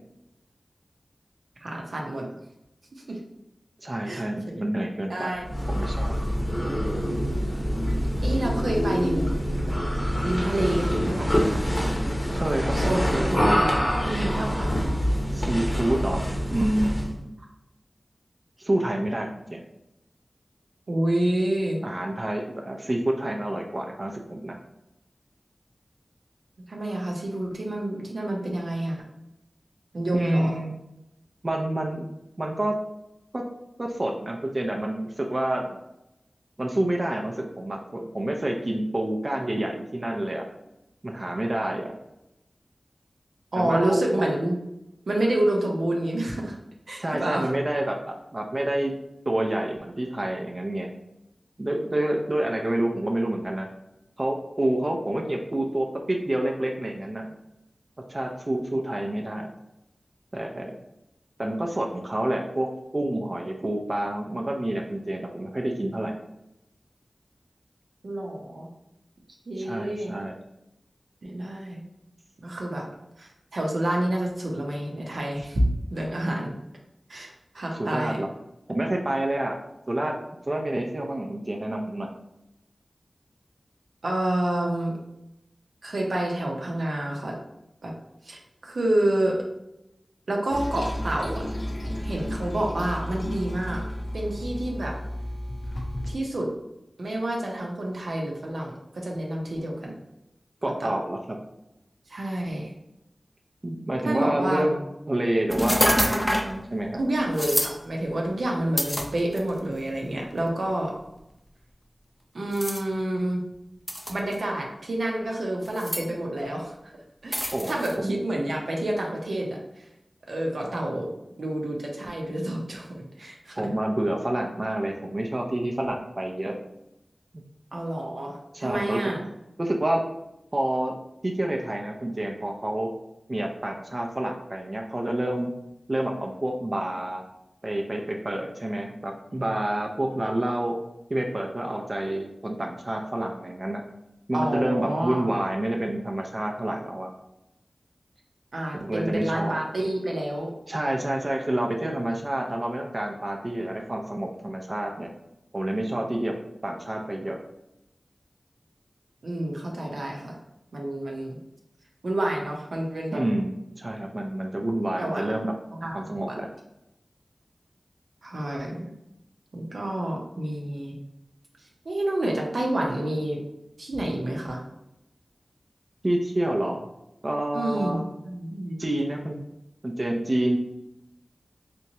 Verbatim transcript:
ขาสั่นหมดใช่ใช่มันเหนื่อยเกินไปผมไม่ชอบนี่เราเคยไปดิริมทะเลเคยครับซีฟู้ดหรออืมสู้ไทยไม่ได้เจ๊อุ้ยอาหารไทยแบบซีฟู้ดไทยมันอร่อยกว่าในความรู้สึกผมนะทำไมอะคะซีฟู้ดที่มันที่นั่นมันเป็นยังไงอะมันยงเหรอมันมันมันก็ก็ก็สดนะคุณเจนแต่มันรู้สึกว่ามันสู้ไม่ได้รู้สึกผมอะผมไม่เคยกินปูก้านใหญ่ๆที่นั่นเลยอะมันหาไม่ได้อะอ๋อรู้สึกเหมือนมันไม่ได้อุดมสมบูรณ์อย่างนี้ใช่ใช่มันไม่ได้แบบแบบไม่ได้ตัวใหญ่เหมือนที่ไทยอย่างนั้นไงด้วยด้วยด้วยอะไรก็ไม่รู้ผมก็ไม่รู้เหมือนกันนะเขาปูเขาผมก็เก็บปูตัวกระปิดเดียวเล็กๆอย่างนั้นนะรสชาติสู้สู้ไทยไม่ได้แต่แต่มันก็สดของเขาแหละพวกกุ้งหอยปูปลามันก็มีแหละคุณเจนแต่ผมไม่ค่อยได้กินเท่าไหร่หรอใช่ใช่ไม่ได้ก็คือแบบแถวสุราษฎร์นี่น่าจะสุดแล้วไหมในไทยเรื่องอาหารภาคสุใต้ราษฎร์หรอผมไม่เคยไปเลยอ่ะสุราษฎร์สุราษฎร์มีอะไรเที่ยวบ้างคุณเจนแนะนำผมหน่อยเอ่อเคยไปแถวพังงาค่ะแบบคือแล้วก็เกาะเต่าอะเห็นเขาบอกว่ามันดีมากเป็นที่ที่แบบที่สุดไม่ว่าจะทั้งคนไทยหรือฝรั่งก็จะแนะนำที่เดียวกันเกาะเกาะเต่าเต่าเหรอครับใช่หมายถึงท่านว่าบอกว่าเรื่องทะเลหรือว่าใช่ไหมครัทุบกอย่างเลยค่ะหมายถึงว่าทุกอย่างมันเหมือนเป๊ะไปหมดเลยอะไรเงี้ยแล้วก็ อืมบรรยากาศที่นั่นก็คือฝรั่งเต็มไปหมดแล้ว โอ้ถ้าแบบผมคิดเหมือนอยากไปเที่ยวต่างประเทศอ่ะเออเกาะเต่าดูดูจะใช่ดูจะตอบโจทย์ผค่ะมมาเบื่อฝรั่งมากเลยผมไม่ชอบที่ที่ฝรั่งไปเยอะเอาหรอทำใช่ไมเพราะรู้อ่ะสึกรู้สึกว่าพอที่เที่ยวในไทยนะคุณเจมส์พอเขามีแบบต่างชาติฝรั่งไปเงี้ยเขาจะเริ่มเริ่มแบบเอาพวกบาร์ไปไปไปเปิดใช่ไหมแบบบาร์พวกร้านเหล้าที่ไปเปิดเพื่อเอาใจคนต่างชาติฝรั่งอะไรอย่างนั้นอ่ะมันอ๋อก็จะเริ่มแบบวุ่นวายไม่ได้เป็นธรรมชาติเท่าไหร่แล้วอ่ะอ่าผมก็เป็นเลยจะเป็นร้านไม่ชอบ ปาร์ตี้ไปแล้วใช่ใช่ใช่คือเราไปเที่ยวธรรมชาติแล้วเราไม่ต้องการปาร์ตี้อะไรได้ความสงบธรรมชาติเนี่ยผมเลยไม่ชอบที่เที่ยวต่างชาติไปเยอะอืมเข้าใจได้ค่ะมันมันวุ่นวายเนาะมันเป็นแบอืบมใช่ครับมันมันจะวุ่นวายแต่มันว่าจะเริ่มแบบหาความสงบแหละใช่แล้วก็มีนี่นอกเหนือจากไต้หวันมีที่ไหนอีกไหมคะที่เที่ยวเหรอก็อืมจีนนะคุณคุณเจนจีน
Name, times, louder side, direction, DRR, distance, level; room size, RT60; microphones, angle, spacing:
voice 1, 1.6-2.3 3.1-3.2 4.1-4.6 5.1-5.4 8.2-9.4 9.7-9.8 10.2-11.7 12.6-13.8 14.1-14.7 20.9-21.8 26.7-29.0 29.9-30.6 43.5-44.6 45.1-46.5 46.9-47.5 68.0-68.7 69.5-70.1 71.2-71.8 72.4-72.8 73.2-76.5 77.1-78.2 84.0-85.0 85.8-87.3 87.8-87.9 88.2-89.5 90.3-91.4 92.0-93.8 94.1-94.9 96.1-96.5 97.0-99.9 100.8-100.9 102.1-102.7 104.0-104.7 107.0-110.9 112.3-113.4 114.1-116.8 117.2-119.6 120.3-121.1 121.4-122.9 123.2-123.6 127.7-129.2 144.3-145.2 148.5-150.5 159.2-160.3 160.7-161.4 162.0-163.2 164.9-165.3 165.7-165.9 166.3-166.4 168.2-168.9 169.5-171.0 171.8-173.4 173.8-174.6 177.5-178.9, right 1 dB, 85° right, -1 dB, 0.7 m, -28 dB
voice 2, 3.8-5.3 5.7-6.2 12.3-13.3 15.3-16.2 16.5-17.3 18.6-19.6 21.8-24.6 30.1-30.8 31.4-32.1 32.4-32.7 33.3-33.4 33.8-35.8 36.6-40.4 41.0-41.9 43.6-44.3 47.0-48.0 48.3-48.9 49.3-50.9 51.6-53.7 54.2-57.3 58.1-59.5 60.3-60.8 61.4-66.1 69.6-70.3 77.7-78.3 78.7-79.6 79.9-80.1 80.4-82.1 100.6-101.2 103.6-107.0 117.5-118.2 120.7-120.9 123.6-126.6 128.5-129.0 129.6-130.0 130.5-130.9 131.2-132.9 133.3-135.5 135.9-137.2 137.6-140.8 141.1-143.8 144.3-147.1 148.7-149.6 150.7-155.1 155.5-156.4 156.6-157.4 163.1-165.5 165.9-166.5 176.0-176.9 177.2-178.0 178.8-179.4 179.8-180.6, right 1 dB, 45° right, 1 dB, 0.5 m, -28 dB
sound 1, 5.4-17.2, equal, 30° left, 0.9 m, -25 dB
Toilet flush, 90.5-96.1, left 1 dB, 75° left, 0.9 m, -32 dB
sound 2, 105.5-106.6 107.3-107.7 108.8-109.6 110.4-110.5 112.5-112.8 113.9-114.3 115.7-116.1 117.3-117.9, equal, 5° left, 0.6 m, -26 dB
3.4 x 3.0 x 2.8 m, 0.87 s
cardioid pair, 40°, 0 cm